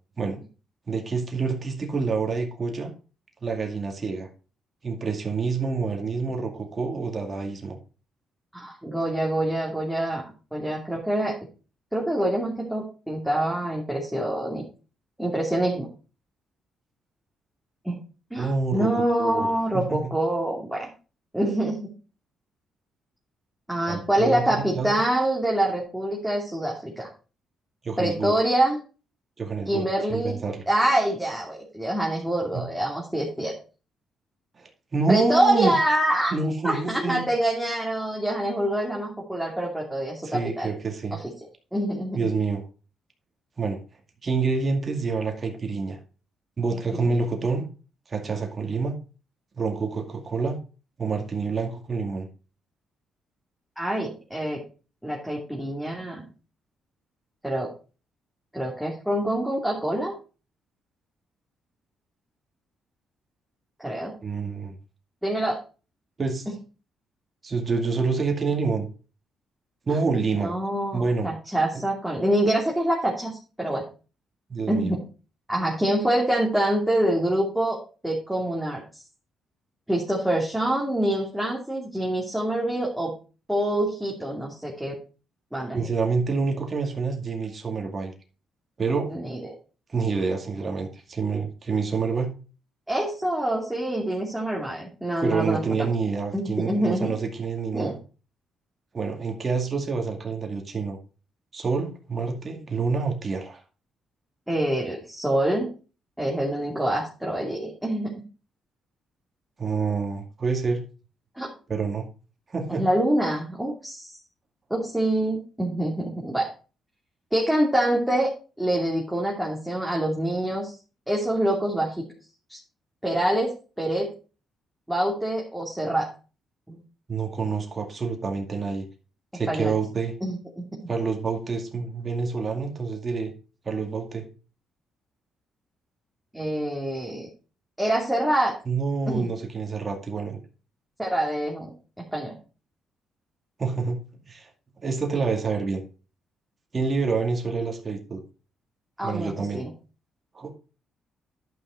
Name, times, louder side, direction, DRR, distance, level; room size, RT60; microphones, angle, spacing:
voice 1, 0.9-2.9 3.4-4.3 4.8-7.8 18.4-19.5 19.7-20.1 23.9-25.0 27.8-28.3 29.4-30.6 32.5-32.6 34.6-35.7 36.3-37.3 40.2-41.2 42.1-42.6 43.6-43.8 44.2-46.0 46.6-47.7 48.1-49.0 49.5-50.6 51.0-52.3 64.2-64.8 66.2-66.5 67.4-68.9 69.9-70.5 70.9-71.3 74.5-74.9 85.7-88.1 88.8-89.1 89.9-92.3 95.2-98.0 98.9-101.0 101.5-103.6 109.6-110.8 111.7-112.1 112.5-112.9 127.1-128.9 129.3-130.1 130.9-133.3 133.7-134.2 138.7-140.4 143.6-144.0 144.3-144.5 144.8-145.8 146.7-148.2 149.0-149.6 150.3-150.5, right 4 dB, 35° right, 2 dB, 2.2 m, -27 dB
voice 2, 8.5-10.2 10.5-11.3 11.9-14.6 15.2-15.9 17.8-18.0 18.3-20.9 21.3-21.9 23.7-27.1 28.0-28.8 29.7-30.4 30.7-33.5 35.1-36.3 36.6-40.7 41.1-41.2 41.7-42.2 46.7-47.1 53.8-54.6 55.0-56.2 57.4-57.7 58.5-60.1 63.8-64.1 65.2-65.6 70.4-73.8 74.7-75.0 75.5-77.8 78.0-78.8 79.9-83.1 83.5-85.0 85.5-85.9 89.1-89.4 92.9-95.9 96.3-97.2 97.7-97.9 104.5-105.7 106.2-108.1 111.4-111.5 112.7-114.2 114.7-116.5 117.3-120.7 121.1-122.1 122.5-122.6 123.0-124.1 124.9-126.1 126.7-126.8 129.5-129.8 130.2-130.4 130.7-130.8 136.3-137.3 137.8-138.6 139.1-139.3 141.0-142.3 149.0-149.7, right 1 dB, 5° right, -3 dB, 2.7 m, -25 dB
11.0 x 6.0 x 4.5 m, 0.35 s
cardioid pair, 90°, 0 cm